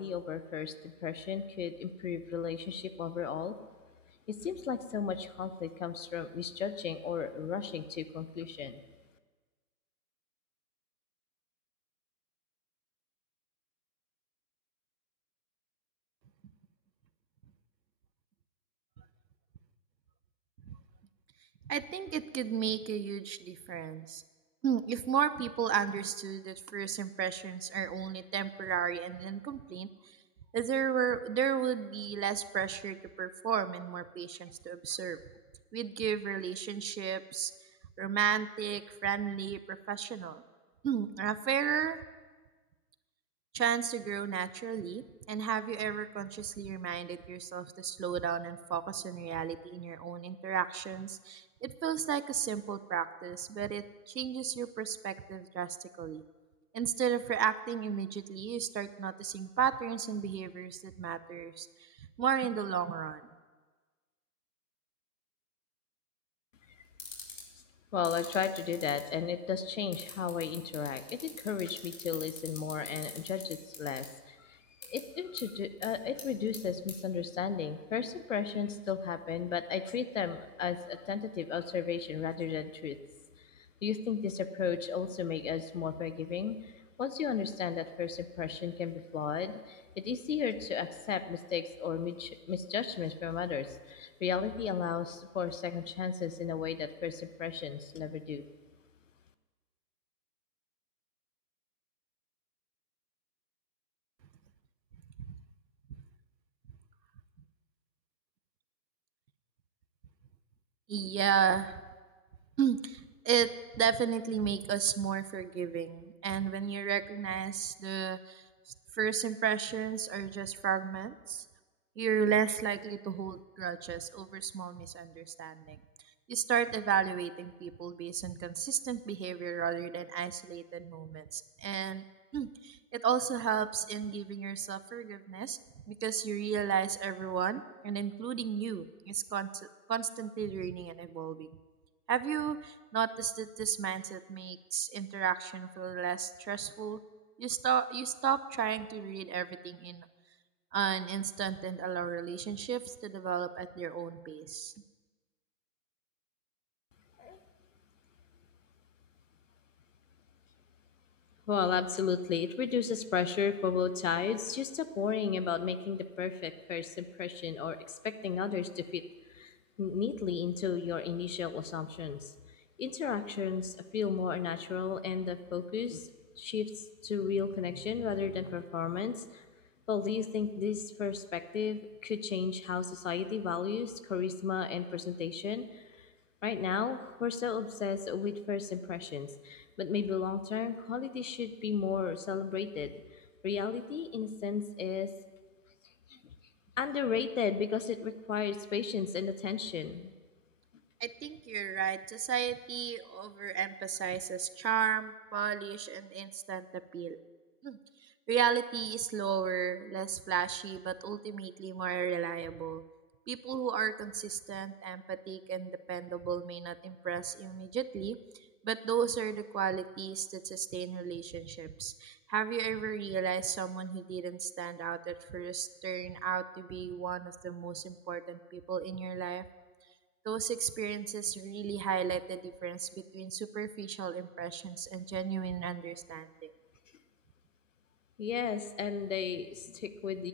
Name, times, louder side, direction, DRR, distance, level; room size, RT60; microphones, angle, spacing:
voice 1, 0.0-3.5 4.3-8.8 67.9-74.6 74.8-83.0 83.8-86.7 87.0-98.5 157.2-157.4 161.5-169.0 169.3-172.3 172.8-176.1 176.4-179.4 179.9-186.1 186.4-195.1 196.1-196.2 196.8-200.1 238.2-240.3, left 7 dB, 50° left, 12 dB, 0.8 m, -34 dB
voice 2, 21.7-24.2 24.6-30.2 30.5-35.2 35.7-37.5 38.0-40.4 40.8-42.0 43.5-56.2 56.7-63.3 110.9-111.8 112.6-121.5 122.0-125.8 126.3-132.0 132.3-135.6 135.9-139.5 139.9-141.5 142.1-147.0 147.4-150.1 150.7-154.7 201.0-206.7 206.9-207.2 207.6-207.8 208.3-212.8 213.3-218.2 218.6-229.4 230.2-236.5, right 8 dB, 90° right, 14 dB, 0.9 m, -34 dB
sound 1, 66.9-67.4 68.0-69.0 69.9-74.1 74.8-75.0 75.4-75.5 75.8-75.9 76.2-76.6 76.9-77.0, left 5 dB, 90° left, 3.7 m, -42 dB
10.5 x 7.4 x 9.3 m, 1.4 s
hypercardioid pair, 155°, 48 cm